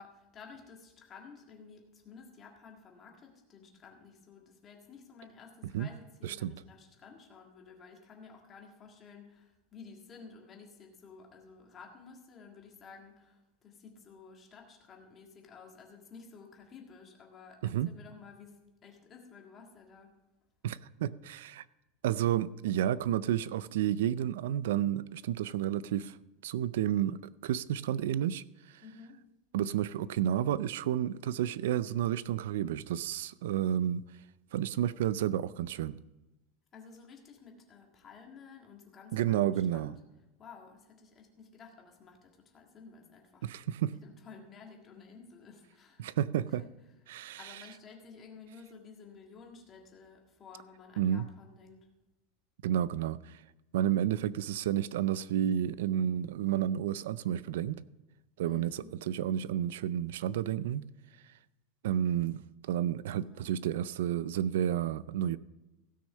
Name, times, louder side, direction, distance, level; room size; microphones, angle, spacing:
voice 1, 0.0-20.1 28.8-29.3 36.7-40.0 40.4-43.5 44.0-46.1 46.6-46.7 47.4-51.9 58.5-58.9 63.1-63.6, left 5 dB, 20° left, 1.7 m, -53 dB
voice 2, 6.2-6.5 17.6-17.9 20.6-21.6 22.0-26.2 26.4-28.8 29.5-34.0 34.5-36.0 39.1-39.9 43.4-43.9 46.0-46.6 47.1-47.5 51.0-51.3 52.6-53.4 53.7-57.8 58.4-60.9 61.8-65.4, right 11 dB, 85° right, 0.4 m, -31 dB
16.5 x 6.2 x 5.6 m
supercardioid pair, 175°, 0 cm